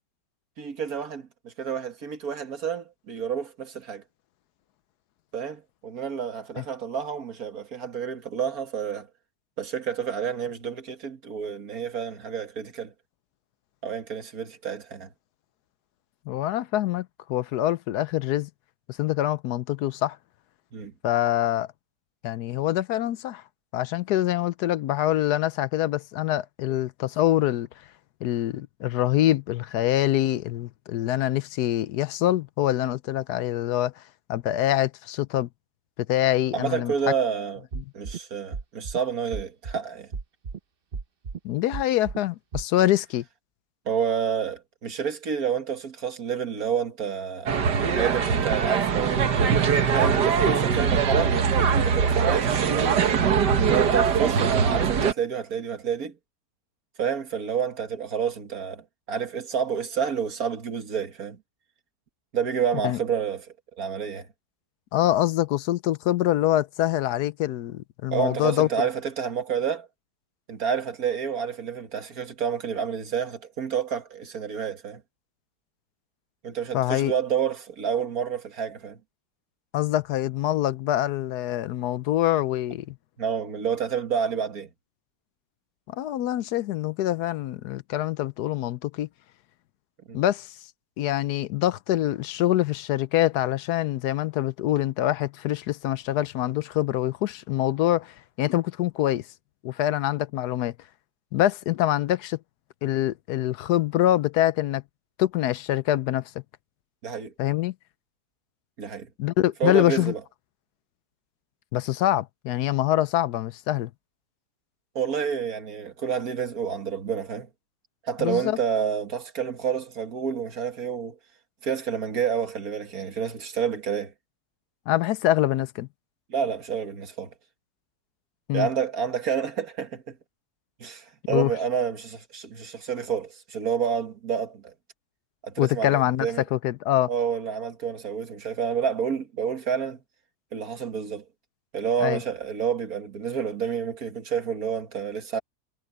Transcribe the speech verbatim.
في كذا واحد، مش كذا واحد، في مية واحد مثلا بيجربوا في نفس الحاجة، فاهم؟ وان انا اللي في الاخر هطلعها ومش هيبقى في حد غيري مطلعها، ف... فالشركة هتوافق عليها ان هي مش دوبليكيتد وان هي فعلا حاجة كريتيكال، او ايا كان السيفيريتي بتاعتها يعني. هو انا فاهمك، هو في الاول في الاخر رزق، بس انت كلامك منطقي وصح. مم. ف يعني هو ده فعلا صح، فعشان كده زي ما قلت لك بحاول ان انا اسعى كده. بس انا التصور ال... ال... الرهيب الخيالي ال- اللي انا نفسي يحصل هو اللي انا قلت لك عليه، اللي هو ابقى قاعد في السيت اب بتاعي انا عامة اللي كل ده متحكم. مش مش صعب ان هو يتحقق يعني. دي حقيقة فعلا، بس هو ريسكي. هو مش ريسكي لو انت وصلت خلاص الليفل اللي هو انت قادر، انت عارف لو حاولت توصل كده مرحلة انت تبقى فوق عادي في الشركات، اللي هو انت خلاص تبقى عارف انت هتلاقي دي وهتلاقي دي وهتلاقي دي، فاهم؟ فاللي هو انت هتبقى خلاص انت عارف ايه الصعب وايه السهل والصعب تجيبه ازاي، فاهم؟ ده بيجي بقى مع يعني الخبرة في العملية يعني. اه قصدك وصلت الخبرة اللي هو تسهل عليك ال- اه انت الموضوع خلاص ده انت وتبقى. عارف هتفتح الموقع ده، انت عارف هتلاقي ايه وعارف الليفل بتاع السكيورتي بتاعه ممكن يبقى عامل ازاي، وهتكون متوقع السيناريوهات، فاهم؟ وانت مش هتخش فهي بقى تدور في لأول مرة في الحاجة، فاهم؟ قصدك هيضمن لك بقى ال- الموضوع و نعم، اللي هو تعتمد بقى عليه بعدين. اه والله انا شايف انه كده فعلا الكلام انت بتقوله منطقي. بس يعني ضغط ال- الشغل في الشركات، علشان زي ما انت بتقول انت واحد فريش لسه ما اشتغلش ما عندوش خبرة ويخش الموضوع. يعني انت ممكن تكون كويس وفعلا عندك معلومات، بس انت ما عندكش ال- الخبرة بتاعت انك تقنع الشركات بنفسك. ده حقيقي. فاهمني؟ ده حقيقي. ده اللي ده فهو ده اللي الرزق بشوفه. بقى. بس صعب، يعني هي مهارة صعبة مش سهلة. والله يعني كل واحد ليه رزقه عند ربنا، فاهم؟ حتى لو انت بالظبط. بتعرف تتكلم خالص وخجول ومش عارف ايه، وفي ناس كلامنجية قوي، خلي بالك يعني، في ناس بتشتغل بالكلام. انا بحس اغلب الناس كده. لا لا، مش اغلب الناس خالص. يعني امم عندك عندك انا انا م- انا مش الشخ- مش الشخصيه دي خالص، مش اللي هو بقى بقى اترخم على وتتكلم اللي عن قدامي. نفسك وكده اه. اه اللي عملته وانا سويته ومش عارف إيه. انا لا، بقول بقول فعلا اللي حصل بالظبط، اللي هو انا اي شا... اللي هو بيبقى بالنسبه اللي قدامي ممكن يكون شايفه اللي هو انت لسه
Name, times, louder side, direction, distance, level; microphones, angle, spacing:
voice 1, 0.6-4.0 5.3-9.1 9.6-12.9 13.8-15.1 20.7-20.9 36.5-37.7 37.9-40.1 43.9-47.5 48.0-49.3 49.9-51.4 51.8-53.2 53.7-56.2 57.0-61.4 62.3-63.5 63.8-64.3 68.1-69.9 70.5-75.0 76.4-79.0 83.2-84.7 90.1-90.2 107.0-107.3 108.8-109.1 109.6-110.2 115.0-117.5 118.0-121.2 121.6-124.1 126.3-127.3 128.5-130.2 130.8-134.7 135.4-136.4 137.1-140.0 140.5-141.2 141.7-145.4, right 7 dB, 60° right, 2.1 m, -29 dB
voice 2, 16.3-18.5 19.0-20.2 21.0-21.7 22.2-23.4 23.7-27.7 28.2-33.9 34.3-35.5 36.1-36.9 37.8-37.9 41.4-43.2 62.8-63.0 64.9-68.7 76.7-77.1 79.7-82.9 85.9-89.1 90.1-90.5 91.0-99.2 99.6-100.7 101.3-102.4 102.8-104.8 105.2-106.2 107.4-107.7 109.2-110.1 111.7-113.9 118.2-118.6 124.9-125.9 128.5-128.7 131.3-131.5 135.6-137.1 142.0-142.2, left 13 dB, 75° left, 1.2 m, -25 dB
sound 1, 37.7-38.2 38.5-39.0 39.3-39.8 40.1-40.6 40.9-41.4 41.7-42.2 42.5-42.6, right 5 dB, 40° right, 1.0 m, -33 dB
sound 2, 47.5-55.1, right 6 dB, 85° right, 1.9 m, -22 dB
omnidirectional pair, 1.7 m